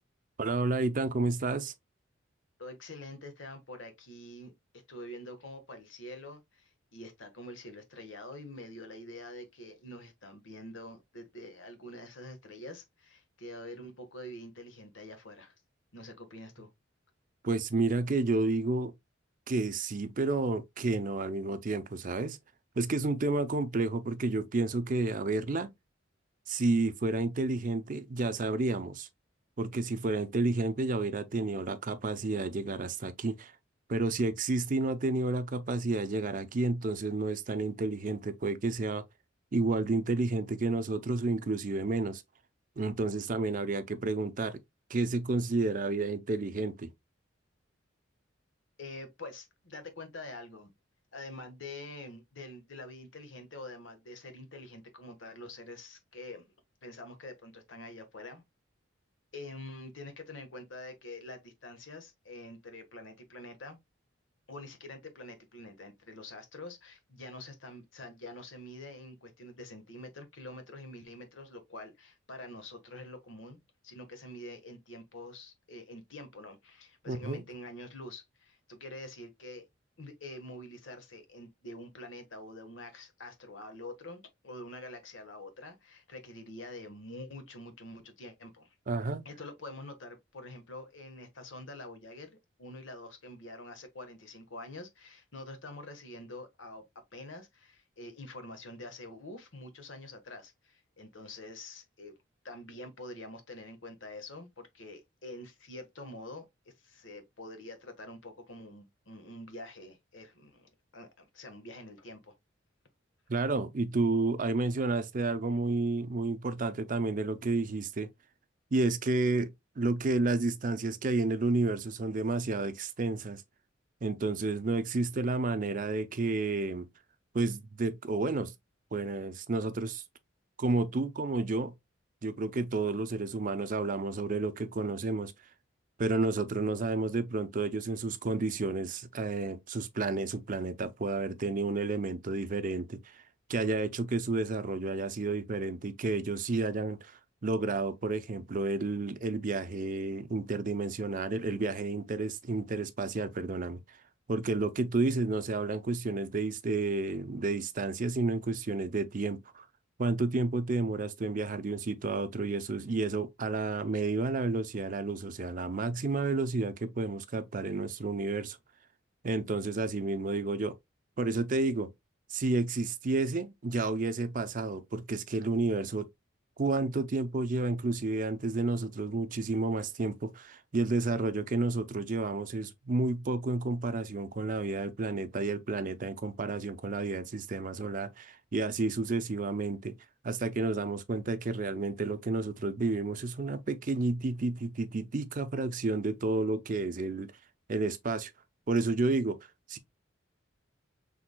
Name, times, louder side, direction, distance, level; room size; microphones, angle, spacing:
voice 1, 0.4-1.7 17.4-18.9 19.5-22.4 22.8-25.7 26.5-29.1 29.6-33.5 33.9-39.0 39.5-42.2 42.8-44.6 44.9-46.9 77.1-77.4 88.9-89.2 113.3-118.1 118.7-123.4 124.0-126.9 127.3-128.5 128.9-130.0 130.6-131.7 132.2-135.3 136.0-143.2 143.5-154.0 154.3-159.7 160.0-168.6 169.2-170.8 171.2-171.9 172.3-176.1 176.6-190.0 190.2-197.3 197.7-198.3 198.7-199.4 199.7-199.8, right 3 dB, 45° right, 0.5 m, -31 dB
voice 2, 2.6-15.5 15.9-16.7 48.8-50.7 51.1-56.5 56.8-58.4 59.3-63.8 64.5-73.6 73.8-79.7 80.0-88.7 89.2-96.8 97.1-102.1 102.4-112.3, left 1 dB, 75° left, 1.3 m, -46 dB
6.0 x 3.4 x 2.2 m
head